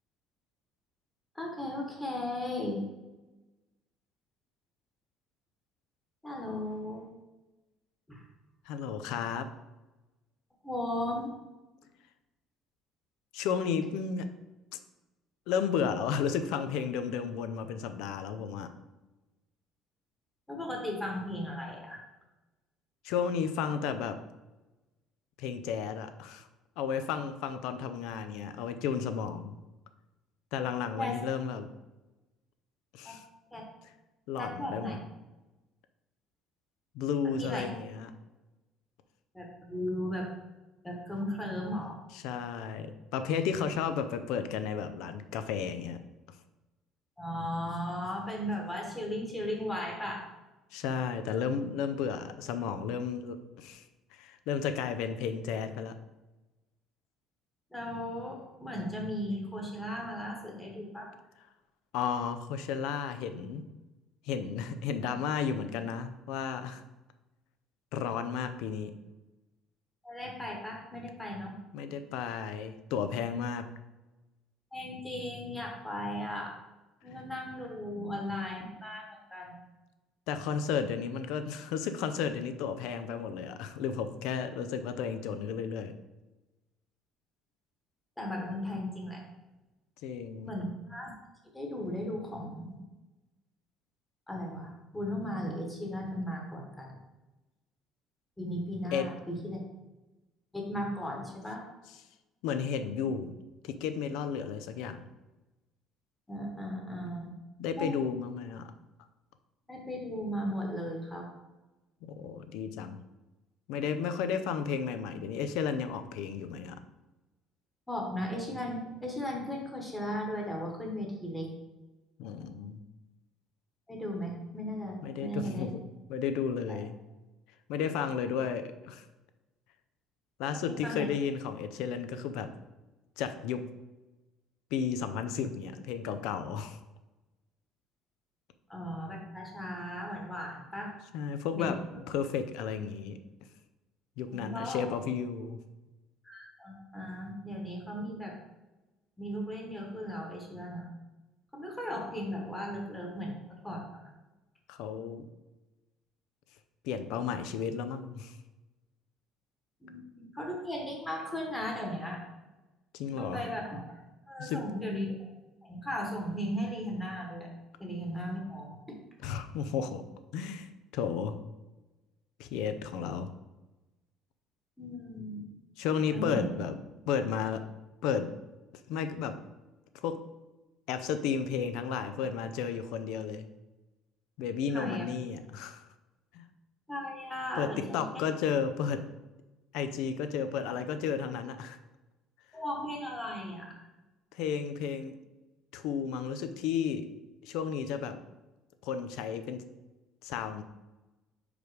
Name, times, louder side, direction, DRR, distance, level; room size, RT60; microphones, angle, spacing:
voice 1, 1.3-2.9 6.2-7.1 8.1-8.3 10.6-11.3 20.5-22.0 31.0-31.2 33.0-33.2 33.5-33.6 34.4-34.9 37.2-37.7 39.3-40.3 40.8-42.0 47.2-50.3 57.7-61.1 70.0-71.5 74.7-76.6 77.0-79.6 88.2-89.2 90.4-91.1 91.5-92.8 94.3-96.9 98.4-99.6 100.5-101.6 106.3-107.3 107.8-108.0 109.7-111.3 117.9-121.5 123.9-125.7 126.7-126.8 130.5-131.1 138.7-140.9 141.5-141.8 144.3-144.8 146.2-148.4 149.2-150.9 151.5-154.0 159.8-162.2 163.1-163.8 164.3-165.1 165.6-167.5 167.8-168.7 174.8-175.4 176.1-176.5 184.7-185.0 186.9-188.0 192.5-193.7, left 1 dB, 5° left, -1 dB, 1.1 m, -36 dB
voice 2, 8.7-9.5 13.3-14.3 15.5-18.7 23.0-24.2 25.4-26.5 26.8-29.6 30.5-31.7 32.9-33.2 34.3-35.0 36.9-38.1 41.4-41.8 42.1-46.0 50.7-53.9 54.1-55.9 61.9-63.7 64.2-66.8 67.9-69.0 71.7-73.6 78.0-78.4 80.3-85.9 90.0-90.5 98.9-99.1 102.4-103.3 103.6-105.1 107.6-108.7 112.0-113.0 113.7-116.8 122.2-122.8 125.0-127.0 127.7-129.1 130.4-132.5 133.2-133.7 134.7-136.8 141.1-143.2 144.2-145.6 154.7-155.3 156.8-158.4 162.9-163.4 164.4-164.6 169.2-170.0 170.3-171.4 172.4-173.3 175.8-176.8 177.1-177.6 178.0-178.3 178.9-179.4 180.0-180.2 180.9-183.5 184.4-185.9 186.3-186.5 187.6-189.0 189.7-191.8 194.3-195.2 195.7-197.1 197.4-198.2 198.8-199.7 200.2-200.6, left 7 dB, 85° left, 9 dB, 0.5 m, -33 dB
5.1 x 4.9 x 4.8 m, 1.1 s
cardioid pair, 165°, 0 cm